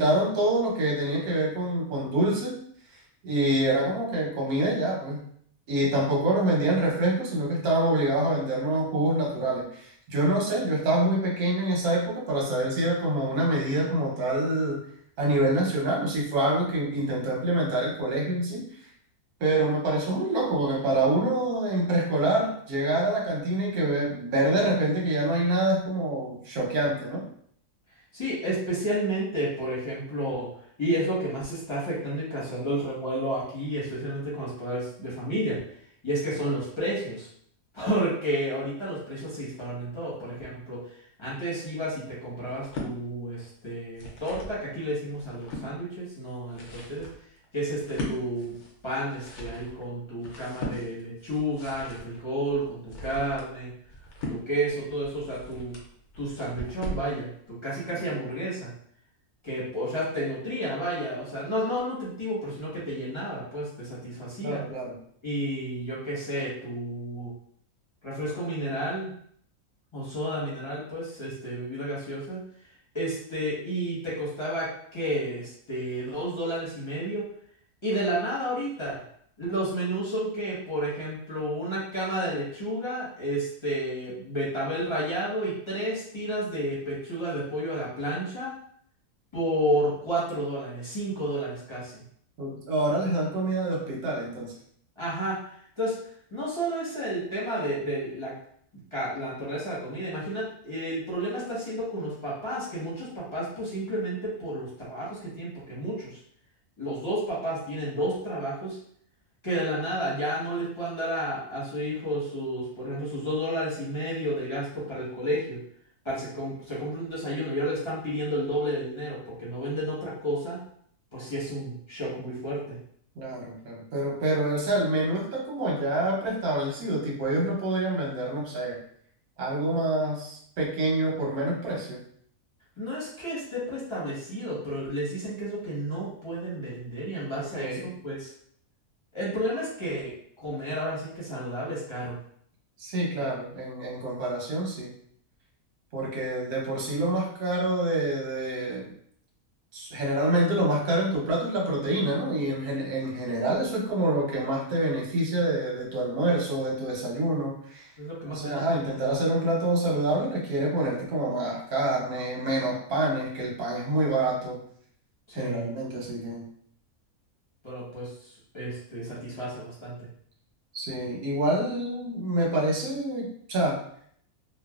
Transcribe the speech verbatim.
quitaron todo lo que tenía que ver con, con dulce y era como que comida y ya, pues. Y tampoco nos vendían refrescos, sino que estaban obligados a vendernos jugos naturales. Yo no sé, yo estaba muy pequeño en esa época para saber si era como una medida como tal a nivel nacional o si fue algo que intentó implementar el colegio en sí. Pero me pareció muy loco, porque para uno en preescolar llegar a la cantina y que ver, ver de repente que ya no hay nada es como choqueante, ¿no? Sí, especialmente, por ejemplo, y es lo que más está afectando y causando el revuelo aquí, especialmente con los padres de familia, y es que son los precios, porque ahorita los precios se disparan en todo. Por ejemplo, antes ibas y te comprabas tu este, torta, que aquí le decimos a los sándwiches, no a los tortillas, que es este, tu pan este, ahí con tu cama de lechuga, de frijol, con tu carne, tu queso, todo eso, o sea, tu, tu sándwichón, vaya, tu casi casi hamburguesa, que, o sea, te nutría, vaya, o sea, no, no nutritivo, pero sino que te llenaba, pues, te satisfacía. Claro, claro. Y yo qué sé, tu refresco mineral o soda mineral, pues, este, bebida gaseosa, este, y te costaba, ¿qué? Este, dos dólares y medio. Y de la nada ahorita, los menús son que, por ejemplo, una cama de lechuga, este, betabel rallado y tres tiras de pechuga de pollo a la plancha por cuatro dólares, cinco dólares casi. Ahora les dan comida de hospital, entonces. Ajá, entonces, no solo es el tema de, de la, la naturaleza de la comida, imagina, el problema está siendo con los papás, que muchos papás, pues simplemente por los trabajos que tienen, porque muchos, los dos papás tienen dos trabajos, que de la nada ya no les puedan dar a, a su hijo sus, por ejemplo, sus dos dólares y medio de gasto para el colegio, para que se, com se compre un desayuno y ahora le están pidiendo el doble de dinero porque no venden otra cosa, pues sí es un shock muy fuerte. Claro, claro. Pero, pero, o sea, el menú está como ya preestablecido, tipo, ellos no podrían vender, no sé, algo más pequeño por menos precio. No es que esté preestablecido, pero les dicen que es lo que no pueden vender y en base a eso, pues... El problema es que comer ahora sí que saludable es caro. Sí, claro, en, en comparación sí. Porque de por sí lo más caro de, de- Generalmente lo más caro en tu plato es la proteína, ¿no? Y en, gen- en general eso es como lo que más te beneficia de, de tu almuerzo, de tu desayuno. Es lo que más se Entonces, ajá, nota. intentar hacer un plato saludable requiere ponerte como más carne, menos panes, que el pan es muy barato, Sí, generalmente, así que... pero pues este, satisface bastante. Sí, igual me parece, o sea,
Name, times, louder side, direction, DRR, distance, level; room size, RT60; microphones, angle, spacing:
voice 1, 0.0-2.6 3.2-5.2 5.7-14.8 15.2-18.6 19.4-27.2 57.9-58.0 64.4-64.9 92.4-94.5 123.2-128.8 129.4-132.0 137.5-137.9 142.8-144.9 145.9-148.9 149.7-157.9 158.3-164.6 165.3-166.4 170.7-173.8, right 1 dB, 80° right, -3 dB, 1.4 m, -26 dB
voice 2, 28.1-30.5 30.8-35.6 36.0-37.3 37.7-40.8 41.2-47.1 47.5-48.5 48.8-53.7 54.3-55.7 56.2-58.7 59.4-64.6 65.2-67.3 68.0-69.1 69.9-72.4 72.9-77.2 77.8-79.0 79.4-88.5 89.3-92.0 95.0-95.4 95.8-96.0 96.3-98.3 98.9-106.2 106.8-108.8 109.4-115.6 116.0-120.6 121.1-122.6 132.8-138.3 139.1-140.1 140.4-142.2 143.2-143.3 158.0-158.6 165.3-165.6 167.6-168.1 168.5-169.9, right 1 dB, 25° left, -8 dB, 0.9 m, -31 dB
sound 1, 42.5-42.9 43.7-44.6 45.1-45.7 46.3-57.1, left 1 dB, 85° left, 1.2 m, -39 dB
3.1 x 2.1 x 2.3 m, 0.63 s
omnidirectional pair, 1.6 m